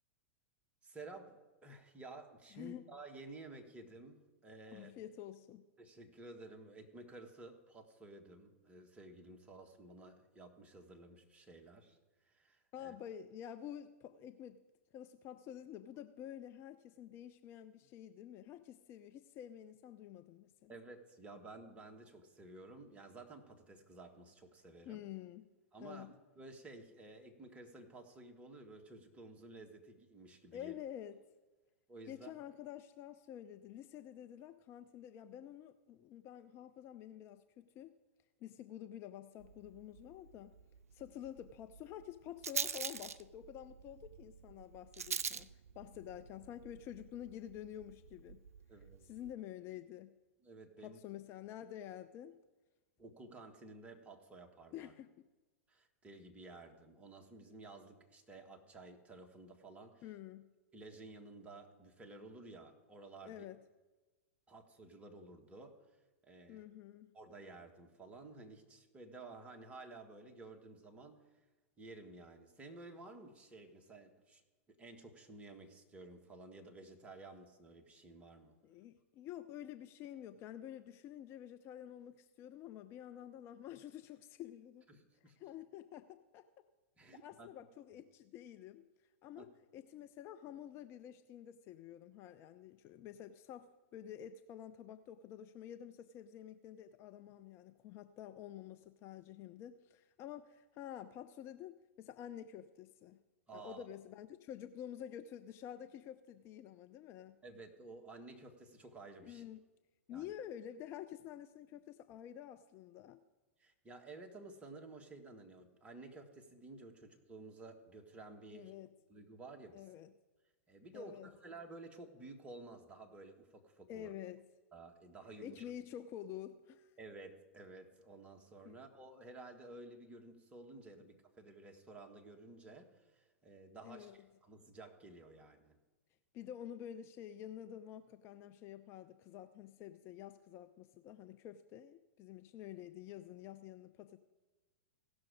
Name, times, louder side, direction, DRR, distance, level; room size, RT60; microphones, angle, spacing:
voice 1, 0.8-4.9 5.8-12.0 12.2-13.0 20.7-25.0 25.7-30.7 31.9-32.3 48.7-49.0 50.4-51.0 53.0-54.9 55.7-60.0 60.7-63.5 64.5-65.8 66.2-66.6 67.1-71.2 71.8-74.4 74.7-78.6 84.9-85.4 87.0-87.5 89.4-89.5 103.5-103.9 107.4-109.4 110.1-110.3 113.6-118.7 119.1-119.9 120.7-124.1 124.7-125.6 127.0-135.8, right 2 dB, 15° right, 3 dB, 1.4 m, -53 dB
voice 2, 4.7-5.6 12.7-14.6 14.9-20.8 24.9-25.5 25.8-26.1 30.5-31.1 32.1-37.9 38.4-40.6 40.9-45.5 45.8-48.4 49.0-50.1 50.8-52.4 54.7-55.1 60.0-60.5 63.2-63.6 66.5-67.1 78.6-84.9 85.4-86.4 87.2-88.8 89.2-89.5 89.7-103.2 103.5-107.3 109.2-109.7 110.1-113.2 118.5-118.9 119.7-120.1 120.9-121.3 123.9-124.4 125.4-126.9 128.6-128.8 133.8-134.2 136.3-144.2, left 11 dB, 35° left, 10 dB, 0.4 m, -49 dB
Rattle, 39.4-49.3, right 6 dB, 75° right, 0.4 m, -45 dB
16.5 x 6.2 x 4.8 m, 1.2 s
figure-of-eight pair, 100°, 8 cm